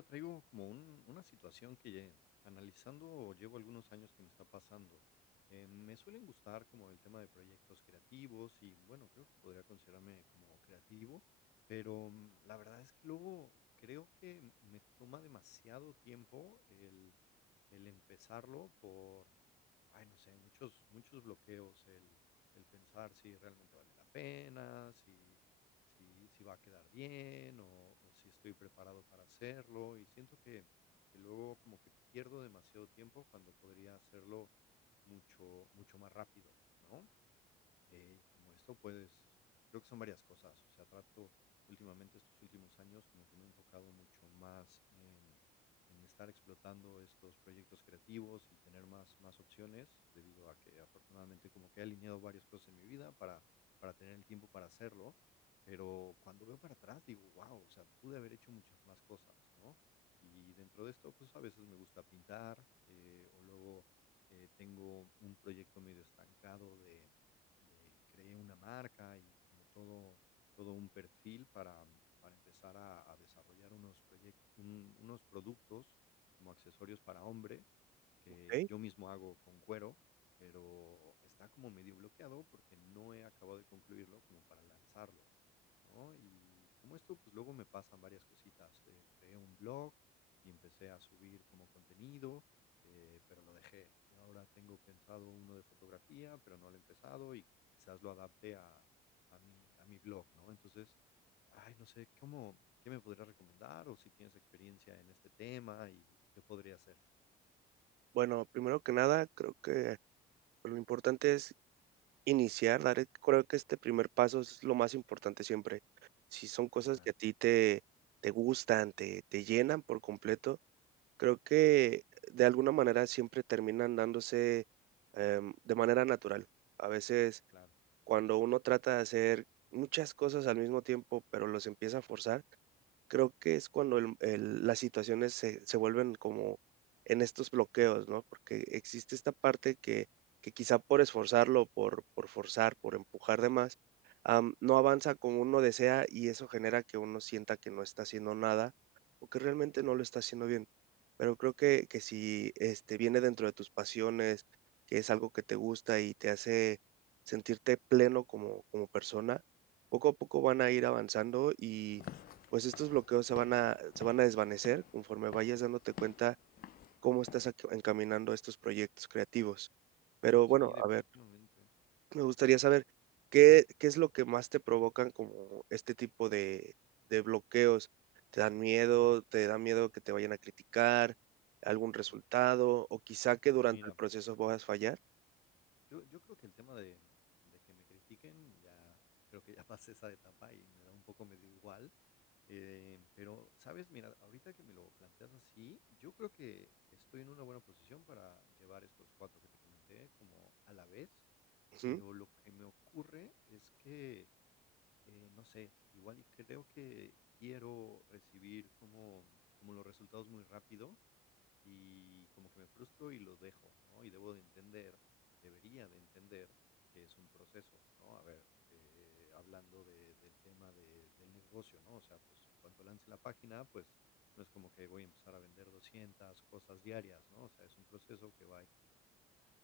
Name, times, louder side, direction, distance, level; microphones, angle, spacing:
voice 1, 0.0-2.2 2.4-5.0 5.5-11.2 11.7-13.5 13.8-17.1 17.7-19.2 19.9-22.2 22.5-25.4 26.0-30.7 31.1-31.8 32.1-34.5 35.1-36.5 36.8-37.1 37.9-39.3 39.7-41.3 41.7-45.4 45.9-53.4 53.8-55.1 55.7-59.2 59.6-59.8 60.2-63.8 64.3-67.1 67.7-70.2 70.6-75.9 76.4-77.6 78.3-80.0 80.4-85.2 85.8-89.9 90.4-92.4 92.8-97.4 97.8-98.8 99.3-100.9 101.5-106.2 106.5-107.0 116.8-117.1 127.5-127.7 149.6-149.9 162.2-162.4 170.6-170.8 171.1-171.7 182.1-182.2 183.7-184.0 185.9-187.1 187.4-189.0 189.3-191.9 192.5-199.3 199.6-201.2 201.9-204.3 205.1-211.0 211.6-215.0 215.4-216.5 216.9-217.7 218.0-218.4 218.7-223.9 224.4-228.7, left 16 dB, 75° left, 3.6 m, -55 dB
voice 2, 108.1-110.0 110.6-111.5 112.3-115.8 116.3-117.8 118.2-120.6 121.2-122.0 122.3-124.6 125.1-126.4 126.8-127.4 128.1-129.4 129.7-132.4 133.1-136.6 137.1-140.0 140.6-143.7 144.2-148.7 149.3-150.6 151.2-154.4 154.9-156.8 157.3-159.4 159.9-162.0 162.5-166.3 167.0-169.7 170.2-171.0 172.1-172.8 173.3-176.7 177.1-177.9 178.3-180.4 180.7-181.1 181.6-185.0 201.7-202.0, right 16 dB, 75° right, 0.8 m, -32 dB
Walk footsteps / Siren, 161.9-167.5, left 12 dB, 60° left, 2.2 m, -52 dB
cardioid pair, 110°, 17 cm